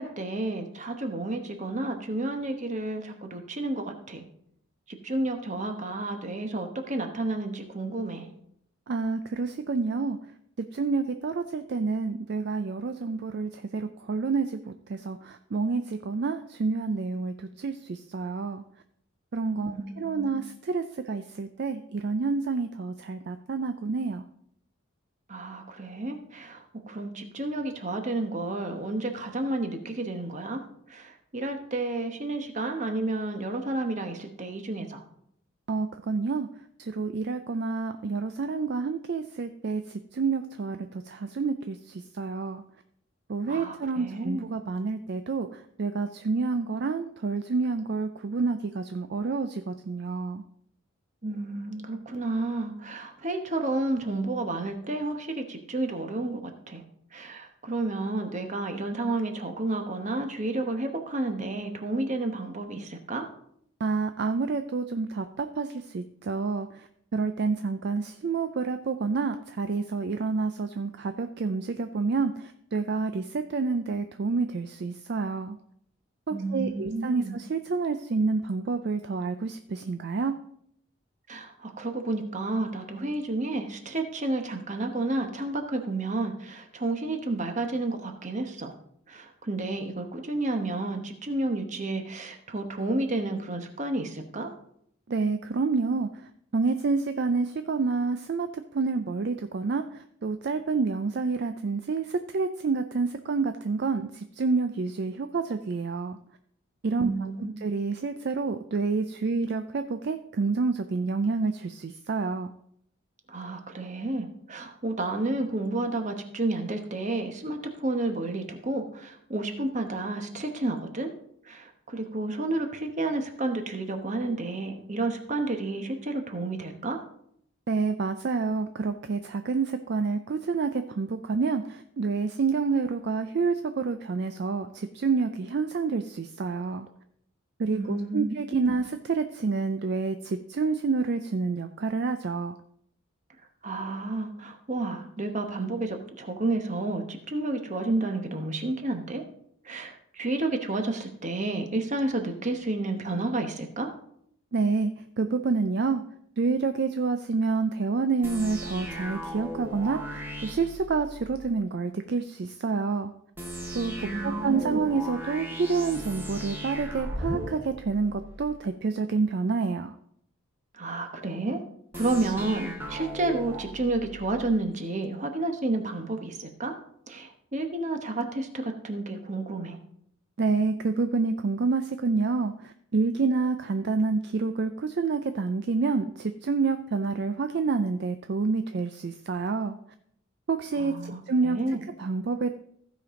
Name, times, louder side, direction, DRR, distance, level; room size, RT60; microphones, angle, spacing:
voice 1, 0.0-4.2 4.9-8.3 19.6-20.3 25.3-30.6 30.9-35.0 43.5-44.5 51.2-56.8 57.1-63.3 76.3-77.4 81.3-88.7 89.1-94.5 107.0-107.5 113.3-121.1 121.4-127.0 137.7-138.7 143.6-149.2 149.6-153.9 164.0-164.8 170.7-171.6 171.9-176.7 177.1-179.8 190.8-191.8, right 2 dB, 35° right, 5 dB, 1.0 m, -31 dB
voice 2, 8.9-10.2 10.7-18.6 19.3-24.2 35.7-36.5 36.8-42.6 43.3-50.4 63.8-75.6 76.3-80.3 95.1-96.1 96.5-106.2 106.8-107.3 107.6-112.5 127.7-136.9 137.6-142.6 154.5-156.0 156.4-163.1 163.7-169.9 180.4-189.8 190.5-192.5, right 4 dB, 50° right, 8 dB, 0.4 m, -28 dB
sound 1, 158.2-161.5 163.4-168.6 171.9-174.6, equal, 10° right, 1.0 m, -37 dB
15.5 x 5.2 x 3.7 m, 0.68 s
head